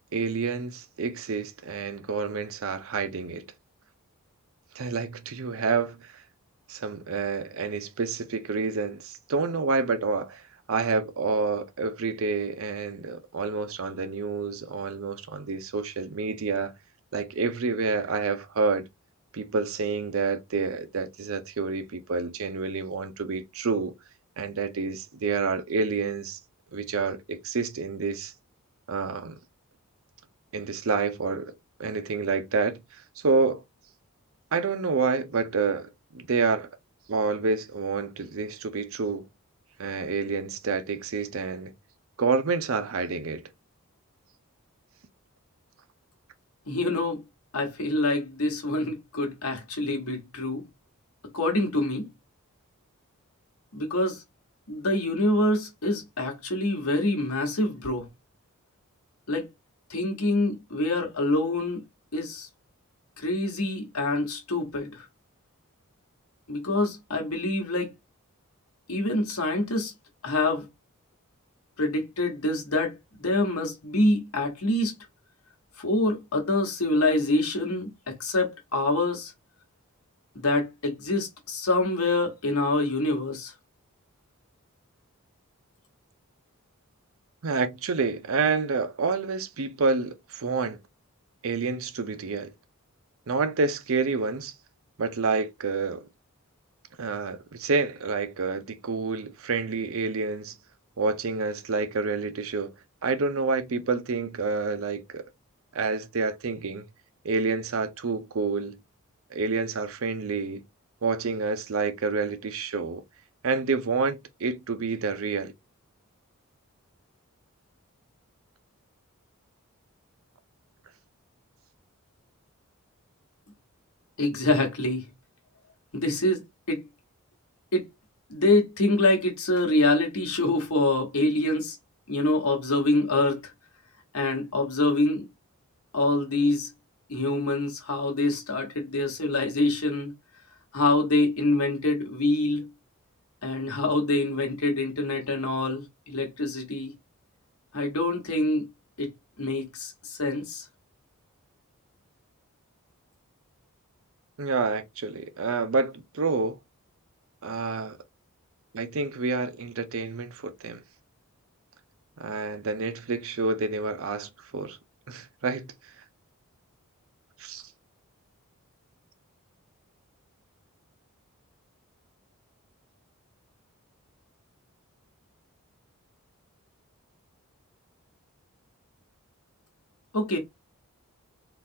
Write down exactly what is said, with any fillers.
Aliens exist and governments are hiding it. Like, do you have some uh, any specific reasons? Don't know why, but uh, I have uh, every day and uh, almost on the news, almost on the social media, like everywhere I have heard people saying that there that is a theory people genuinely want to be true, and that is there are aliens which are exist in this um, in this life or anything like that. So I don't know why, but uh, they are always want this to be true. Uh, aliens that exist and governments are hiding it. You know, I feel like this one could actually be true, according to me, because the universe is actually very massive, bro. Like, thinking we are alone is crazy and stupid. Because I believe, like, even scientists have predicted this, that there must be at least four other civilization except ours that exist somewhere in our universe. Actually, and uh, always people want aliens to be real, not the scary ones, but like uh, uh, we say like uh, the cool, friendly aliens watching us like a reality show. I don't know why people think uh, like uh, as they are thinking aliens are too cool, aliens are friendly, watching us like a reality show, and they want it to be the real. Exactly. This is it. It They think like it's a reality show for aliens, you know, observing Earth and observing all these humans, how they started their civilization, how they invented wheel, and how they invented internet and all, electricity. I don't think it makes sense. Yeah, actually. Uh, but bro, uh, I think we are entertainment for them. Uh, the Netflix show they never asked for, right? Okay,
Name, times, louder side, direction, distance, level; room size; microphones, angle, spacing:
voice 1, 0.1-3.4 4.7-6.1 6.7-10.4 10.7-16.7 17.1-18.9 19.3-23.9 24.4-26.4 26.7-28.3 28.9-29.4 30.5-31.5 31.8-32.8 33.2-33.6 34.5-36.7 37.1-39.3 39.8-41.7 42.2-43.5 87.4-90.8 91.4-92.5 93.3-94.5 95.0-96.1 97.0-100.6 101.0-102.7 103.0-105.2 105.7-106.8 107.2-108.8 109.3-110.6 111.0-113.0 113.4-115.5 154.4-156.6 157.4-158.0 158.7-160.8 162.2-164.8 165.1-165.7 167.4-167.6, right 4 dB, 65° right, 0.6 m, -28 dB
voice 2, 46.7-47.2 47.5-50.7 51.3-52.1 53.7-54.2 54.7-58.1 59.3-59.5 59.9-61.8 62.1-62.5 63.2-65.1 66.5-67.9 68.9-69.9 70.2-70.7 71.8-74.9 75.8-79.3 80.3-83.5 124.2-125.1 125.9-126.8 127.7-127.9 128.3-131.8 132.1-133.4 134.1-135.3 135.9-136.7 137.1-140.1 140.7-142.7 143.4-146.9 147.7-148.6 149.0-149.1 149.4-150.6 180.1-180.4, left 2 dB, 75° left, 1.2 m, -26 dB
3.9 x 2.4 x 2.7 m
head